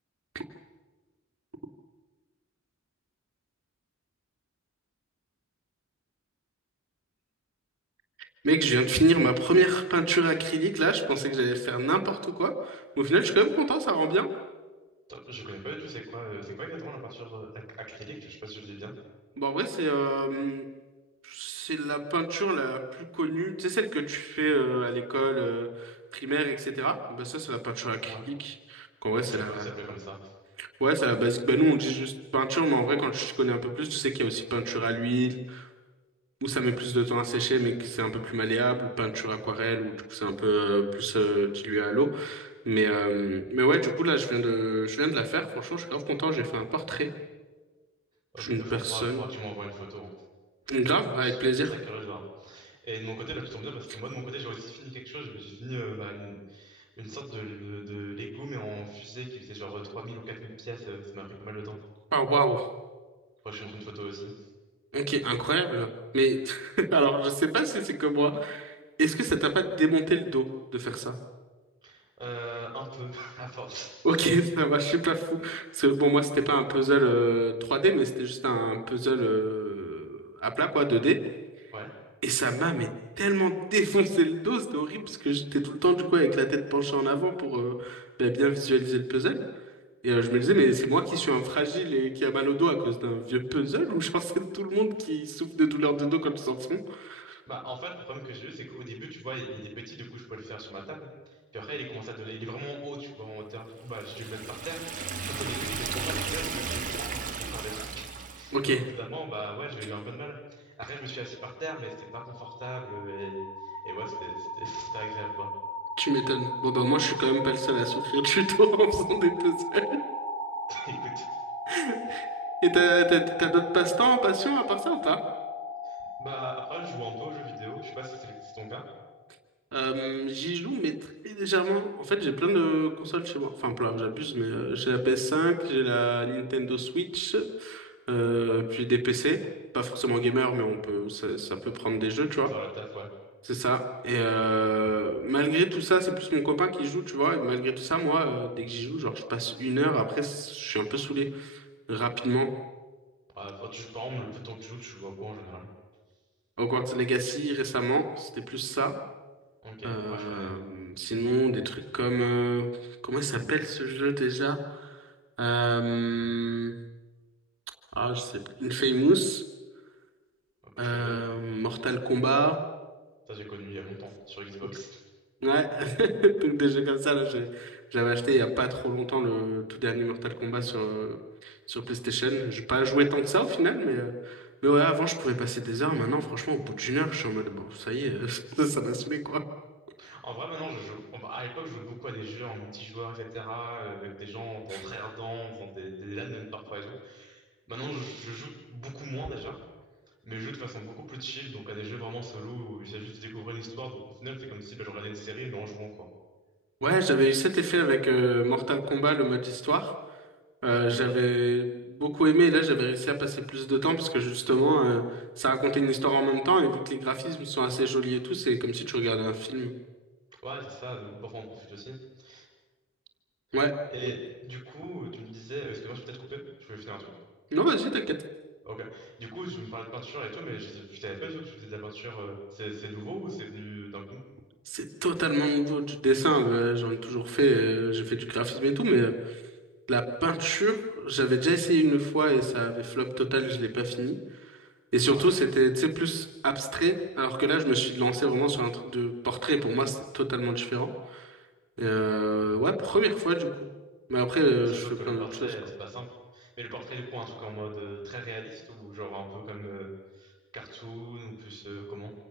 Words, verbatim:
Mec, je viens de finir ma première peinture acrylique là, je pensais que j'allais faire n'importe quoi. Mais au final, je suis quand même content, ça rend bien. Top, je connais pas du tout, c'est quoi, euh, c'est quoi exactement la peinture euh, ac- acrylique? Je sais pas si je dis bien. Bon, en vrai, c'est euh, c'est la peinture la plus connue, tu sais, celle que tu fais euh, à l'école euh, primaire, et cetera. Bah, ça, c'est la peinture Ouais. acrylique. Qu'en vrai, Je c'est savais pas que ça la... s'appelait comme ça. Ouais, c'est la basique. Bah, nous, on dit juste peinture, mais en vrai, quand tu te connais un peu plus, tu sais qu'il y a aussi peinture à l'huile, où ça met plus de temps à sécher, mais que c'est un peu plus malléable, peinture aquarelle, où du coup, c'est un peu euh, plus euh, dilué à l'eau. Mais, euh, mais ouais, du coup, là, je viens de, je viens de la faire. Franchement, je suis grave content. J'ai fait un portrait Ok, d'une faut, faudra, faudra que personne. tu m'envoies une photo, hein. Grave, Je avec suis très plaisir. curieux de voir. Et de mon côté, bah, tu tombes bien parce que moi, de mon côté, j'ai aussi fini quelque chose. J'ai fini euh, bah, une, une sorte de, de, de Lego, mais en fusée qui faisait genre euh, trois mille ou quatre mille pièces. euh, Ça m'a pris pas mal de temps. Ah, waouh. Après, je te montre une photo aussi. Ok, incroyable. Mais, alors, je sais pas si c'est comme moi. Est-ce que ça t'a pas démonté le dos de faire ça? Euh, un peu, à force. Ok, ça va, je suis pas fou. Parce que, bon, moi, c'était pas un puzzle euh, trois D, mais c'était juste un puzzle euh, à plat, quoi, deux D. Ouais. Et ça m'a mais tellement défoncé le dos, c'était horrible parce que j'étais tout le temps du coup avec la tête penchée en avant pour euh, ben, bien visualiser le puzzle. Et euh, je me disais, mais c'est moi qui suis un fragile et qui a mal au dos à cause d'un vieux puzzle ou genre c'est tout le monde qui souffre de douleurs de dos quand ils s'en font? Bah, en fait, le problème que j'ai eu, c'est qu'au début, tu vois, il est petit, du coup, je peux le faire sur ma table. Puis après, il commence à donner, il est vraiment haut, tu vois, en hauteur. Du coup, bah, j'ai dû le mettre par terre. Sauf qu'au début, il était trop facile, je me suis trop accroché par les trucs. Ok, Et au bout d'un moment, bah, ouais, j'ai eu un peu de mal. Après, je me suis assis par terre, mais c'était pas confortable. Et, et ouais, c'était, c'était, c'était pas agréable, quoi. tu m'étonnes. Bon ben moi je suis quand même pas le seul à souffrir du dos en faisant des puzzles. Écoute. Et t'as, t'as, t'as d'autres passe-temps, passions à part ça ou pas? Bah, après, je joue un peu aux jeux vidéo. Je sais pas si c'est c'est ton cas. Euh, j'y joue, mais très légèrement. En fait, j'ai plein de consoles chez moi. Enfin, plein, j'abuse, mais euh, j'ai la P S cinq, j'ai la Nintendo Switch, euh, puis des P C. Pas forcément gamer, mais on peut, ça, ça peut prendre des jeux, tu Ça peut faire vois. le taf, ouais. C'est ça. Et euh, malgré tout ça, c'est plus mon copain qui joue, tu vois. Et malgré tout ça, moi, euh, dès que j'y joue, genre, je passe une heure. Après, je suis un peu saoulé rapidement. Ouais, enfin, tu, par exemple, le peu de temps que tu joues, tu joues à quoi en général? Hogwarts Legacy récemment, c'était plus ça. Ok, ouais, je connais. Euh, sinon, des trucs comme... euh, comment il s'appelle ce jeu déjà? Euh, ah, je sais pas. Infamous, Ok. euh, Mortal Kombat. Ça, j'ai connu il y a longtemps, sur Xbox. Ouais, donc des jeux comme ça, là, j'ai- j'avais acheté il y a pas trop longtemps le tout dernier Mortal Kombat sur, euh, sur PlayStation. J'ai pas joué tant que ça au final, mais, euh, mais ouais, avant je pouvais passer des heures. Maintenant, franchement, au bout d'une heure, je suis en mode, bon, ça y est, ça ça m'a saoulé, quoi. En vrai, maintenant, je joue. Enfin, à l'époque, je jouais beaucoup à des jeux en multijoueur, et cetera, euh, avec des gens en temps très ardents, en faisant des, des LAN même parfois et tout. Maintenant, je, je joue beaucoup moins déjà, mais je joue de façon beaucoup plus chill, donc à des jeux vraiment solo où il s'agit juste de découvrir une histoire. Donc au final, c'est comme si bah, je regardais une série, mais en jouant, quoi. Ouais, j'avais eu cet effet avec euh, Mortal Kombat, le mode histoire. Euh, j'avais beaucoup aimé, et là j'avais réussi à passer plus de temps parce que justement, euh, ça racontait une histoire en même temps et vu que les graphismes sont assez jolis et tout, c'est comme si tu regardais un film. Ouais, c'est ça, euh, parfois on en profite aussi. Ouais. Et du coup, tu me disais, euh, excuse-moi, je vais peut-être couper, je voulais finir un truc. Non, vas-y, t'inquiète. Ok. Du coup, je me parlais de peinture et tout, mais je, je savais pas du tout que tu faisais de la peinture. euh, C'est c'est nouveau ou c'est venu d'un coup? C'est totalement nouveau du dessin. Euh, j'en ai toujours fait, euh, j'ai fait du graphisme et tout, mais euh, la peinture, j'avais déjà essayé une fois et ça avait flop total, je l'ai pas fini. Et surtout, Ouais. c'était, tu sais, plus abstrait, alors que là, je me suis lancé vraiment sur un truc de portrait. Pour moi, c'est totalement différent. Et euh, ouais, première fois du coup. Mais après, euh, je Surtout fais que le plein d'autres choses, portrait, quoi. c'est pas simple. Mais le portrait, du coup, un truc en mode euh, très réaliste ou genre un peu comme euh, cartoon ou plus euh, comment?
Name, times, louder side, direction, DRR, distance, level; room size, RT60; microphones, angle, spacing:
voice 1, 8.4-14.3 19.4-20.6 21.2-29.7 30.6-35.7 36.4-47.1 48.4-49.2 50.7-51.7 62.1-62.7 64.9-65.9 66.1-70.5 70.7-71.1 74.0-81.2 82.2-82.9 83.2-89.4 90.0-97.4 108.5-108.8 116.0-119.8 121.7-122.3 122.6-125.2 129.7-139.4 139.7-142.5 143.5-151.6 151.9-152.5 156.6-158.9 159.8-162.7 163.0-165.0 165.4-166.7 168.0-168.3 168.6-169.4 170.8-172.6 175.4-181.2 181.4-189.4 194.7-194.8 206.8-209.9 210.6-219.7 223.5-223.7 224.0-224.1 227.5-228.1 234.7-239.4 239.9-244.2 244.9-251.4 251.8-253.5 254.1-255.5, right 2 dB, 75° right, 6 dB, 2.7 m, -26 dB
voice 2, 15.1-18.9 28.0-28.3 29.2-30.3 48.3-50.1 50.7-50.8 51.2-51.4 51.6-61.8 63.4-64.5 71.8-74.2 81.7-81.9 97.5-104.8 105.3-115.5 120.7-121.3 122.0-122.2 125.8-128.8 142.4-143.1 153.3-155.7 159.6-160.5 170.6-171.2 173.3-175.1 190.0-199.6 200.2-206.1 210.9-211.2 220.4-222.5 223.9-224.2 224.4-227.1 228.6-234.2 245.1-245.3 254.6-256.1 256.3-259.9 260.1-262.1, right 2 dB, 20° right, -1 dB, 6.7 m, -39 dB
Liquid, 103.9-108.6, right 5 dB, 40° right, 1.9 m, -34 dB
sound 1, 111.2-129.1, left 1 dB, 25° left, 5.8 m, -36 dB
27.0 x 27.0 x 7.2 m, 1.3 s
head